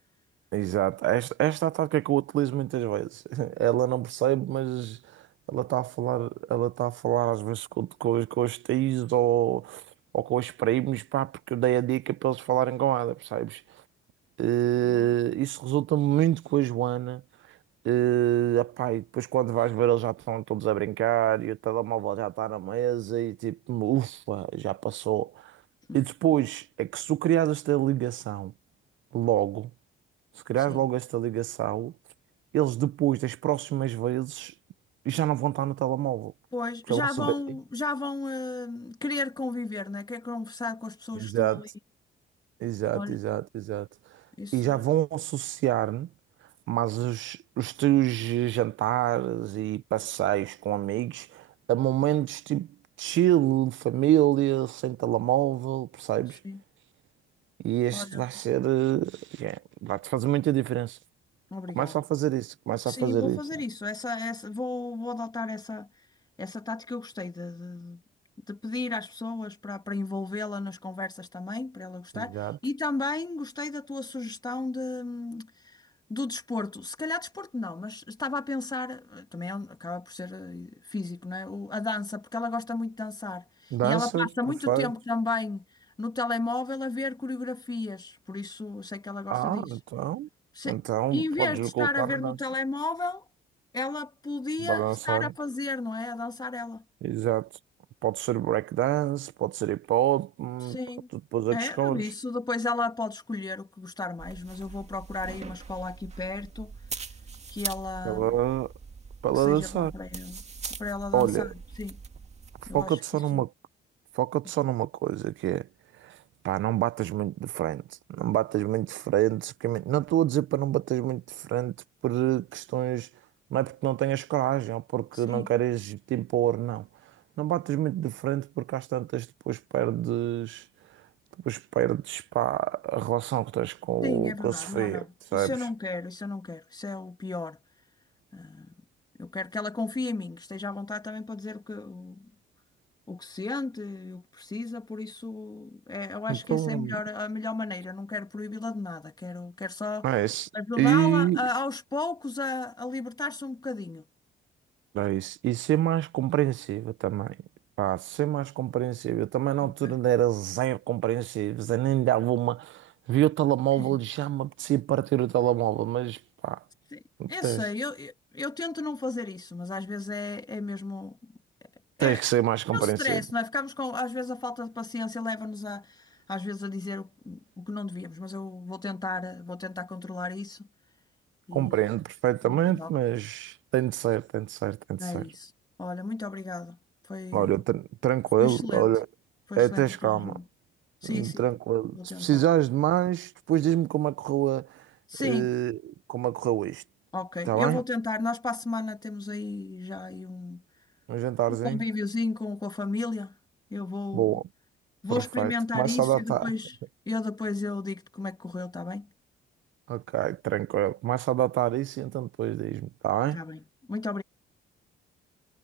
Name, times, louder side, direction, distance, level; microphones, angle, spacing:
voice 1, 0.5-5.2 5.5-9.8 10.1-13.6 14.4-17.2 17.8-25.6 25.9-28.5 29.1-29.7 30.5-31.9 32.5-34.5 35.0-36.3 36.9-37.3 41.1-41.7 42.6-43.9 44.5-46.1 46.7-52.7 53.0-56.4 57.6-61.0 61.7-63.4 72.1-72.6 83.7-84.3 84.7-84.9 89.3-90.3 90.7-92.3 94.6-95.3 97.0-97.5 98.0-100.8 101.1-102.0 108.0-108.7 109.2-109.9 111.1-111.5 112.7-113.5 114.1-115.7 116.0-116.2 116.4-117.8 118.1-121.7 122.0-123.1 123.5-126.8 127.4-130.6 131.4-135.0 135.3-135.5 146.3-147.0 150.0-150.5 150.8-151.4 154.9-157.4 157.8-166.6 167.2-167.6 172.0-173.2 181.5-185.2 187.3-189.1 189.6-190.3 191.0-194.8 195.2-196.8 197.5-197.8 201.1-201.8 204.1-204.4 205.1-206.5 209.9-213.4, right 13 dB, 75° right, 0.7 m, -27 dB
voice 2, 36.5-41.7 42.9-43.2 44.4-44.8 56.4-56.6 57.9-58.2 61.5-62.0 62.9-65.9 66.4-68.0 68.5-75.8 76.1-85.6 86.0-89.8 90.5-90.8 91.1-93.2 93.7-96.8 100.6-101.1 101.5-106.7 107.5-108.3 109.3-110.4 110.8-111.5 111.8-112.0 112.7-113.4 125.1-125.5 134.0-135.1 135.3-137.6 138.3-138.7 139.2-142.3 143.1-150.1 150.5-154.0 159.6-160.0 163.8-164.0 166.9-167.0 167.3-171.3 172.0-172.2 172.7-180.7 181.5-181.8 182.4-182.9 185.0-185.5 185.8-186.8 187.0-187.6 188.4-188.9 189.5-190.4 191.0-191.4 191.9-192.5 195.1-195.5 197.1-200.6 201.6-203.3 203.7-204.3 205.0-206.8 207.1-209.1 213.3-213.6 213.9-214.2, left 3 dB, 20° left, 2.3 m, -33 dB
sound 1, 104.2-112.9, right 4 dB, 35° right, 2.2 m, -42 dB
cardioid pair, 90°, 20 cm